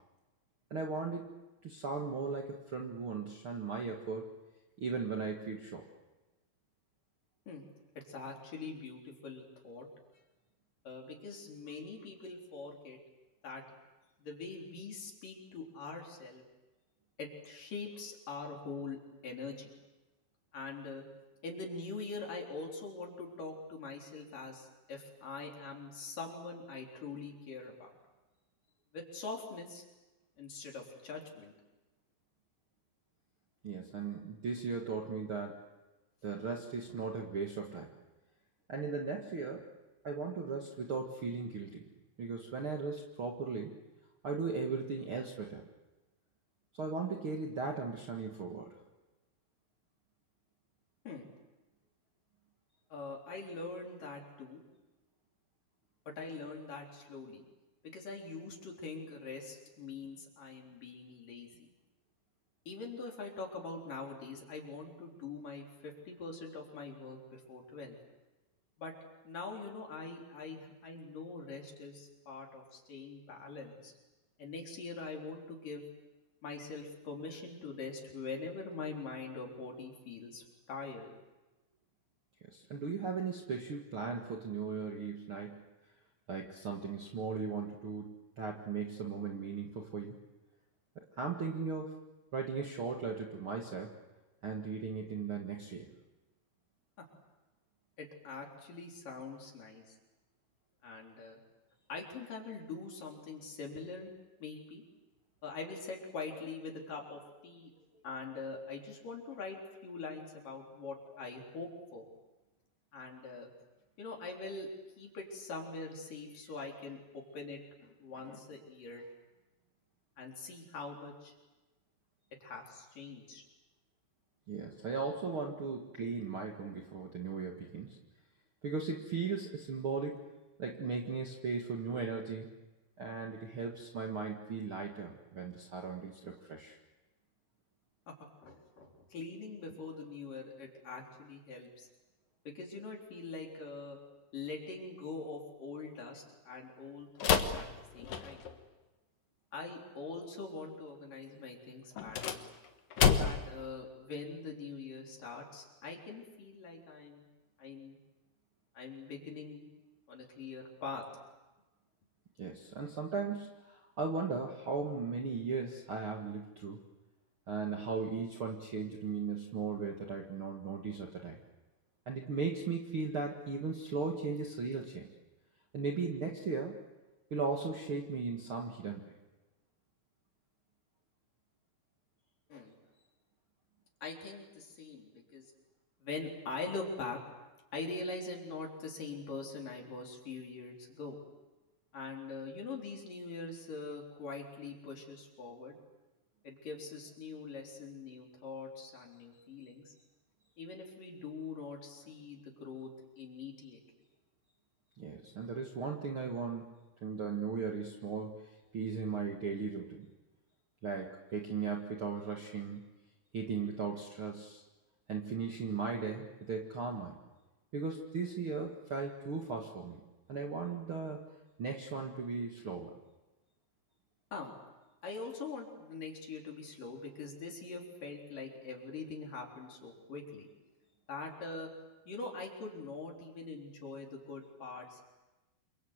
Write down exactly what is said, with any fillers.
And I want it to sound more like a friend who understands my effort even when I feel shocked. Hmm, it's actually beautiful thought uh, because many people forget that the way we speak to ourselves, it shapes our whole energy. And uh, in the new year, I also want to talk to myself as if I am someone I truly care about, with softness instead of judgment. Yes, and this year taught me that the rest is not a waste of time. And in the next year, I want to rest without feeling guilty. Because when I rest properly, I do everything else better. So I want to carry that understanding forward. Hmm. Uh, I learned that too, but I learned that slowly because I used to think rest means I am being lazy. Even though if I talk about nowadays, I want to do my fifty percent of my work before twelve. But now, you know, I, I, I know rest is part of staying balanced. And next year, I want to give myself permission to rest whenever my mind or body feels tired. Yes. And do you have any special plan for the New Year Eve night? Like something small you want to do that makes the moment meaningful for you? I'm thinking of writing a short letter to myself and reading it in the next year. It actually sounds nice. And uh, I think I will do something similar, maybe. Uh, I will sit quietly with a cup of tea and uh, I just want to write few lines about what I hope for. And, uh, you know, I will keep it somewhere safe so I can open it once a year and see how much it has changed. Yes, I also want to clean my room before the new year begins because it feels symbolic, like making a space for new energy, and it helps my mind feel lighter when the surroundings look fresh. Cleaning before the new year, it actually helps because, you know, it feel like uh, letting go of old dust and old thoughts at the same time. I also want to organize my things better so that uh, when the new year starts, I can feel like I'm I'm I'm beginning on a clear path. Yes, and sometimes I wonder how many years I have lived through and how each one changed me in a small way that I did not notice at the time. And it makes me feel that even slow change is real change. And maybe next year will also shape me in some hidden way. Hmm. I think the same because when I look back, I realize I'm not the same person I was few years ago. And uh, you know, these New Year's uh, quietly pushes forward. It gives us new lesson, new thoughts, and new feelings, even if we do not see the growth immediately. Yes, and there is one thing I want in the new year is small peace in my daily routine. Like waking up without rushing, eating without stress, and finishing my day with a calm mind. Because this year felt too fast for me, and I want the next one to be slower. Um, I also want the next year to be slow because this year felt like everything happened so quickly that uh, you know I could not even enjoy the good parts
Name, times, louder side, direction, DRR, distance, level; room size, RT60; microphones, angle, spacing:
voice 1, 0.7-1.3 1.6-4.3 4.8-5.8 33.6-35.6 36.2-37.9 38.7-39.7 40.0-41.9 42.2-43.8 44.2-45.7 46.8-48.7 82.4-85.6 86.3-90.2 91.2-91.9 92.3-93.9 94.4-95.9 124.5-128.0 128.6-130.2 130.6-132.5 133.0-136.8 162.4-166.8 167.5-171.4 172.0-175.1 175.7-176.8 177.3-179.0 205.0-206.6 207.0-210.1 210.8-212.9 213.3-214.6 215.1-217.2 217.7-220.0 220.3-221.2 221.6-222.9, right 5 dB, 85° right, 1 dB, 1.1 m, -37 dB
voice 2, 7.9-9.9 10.8-13.0 13.4-13.6 14.2-16.5 17.2-19.0 19.2-19.7 20.5-21.0 21.4-27.9 28.9-29.8 30.4-31.5 51.0-51.3 52.9-54.6 56.1-57.4 57.8-61.7 62.7-68.0 68.8-68.9 69.2-73.9 74.4-75.8 76.4-81.1 97.0-97.1 98.0-100.0 100.8-101.4 101.9-104.1 104.4-104.8 105.4-112.1 112.9-113.5 114.0-114.7 115.0-119.1 120.2-121.3 122.4-123.4 138.1-141.9 142.4-144.0 144.3-148.4 149.5-152.4 153.0-157.3 157.6-158.0 158.7-159.7 160.1-161.0 182.5-182.8 184.0-185.5 186.0-187.2 187.7-191.2 191.9-195.8 196.4-199.9 200.6-203.8 224.3-224.5 225.0-230.5 231.1-231.7 232.1-235.0, left 4 dB, 45° left, 0 dB, 5.1 m, -43 dB
Hyacinthe door with push bar edited, 147.2-148.6 151.9-153.6, left 7 dB, 60° left, 2.5 m, -30 dB
28.0 x 25.5 x 8.1 m, 1.1 s
omnidirectional pair, 5.7 m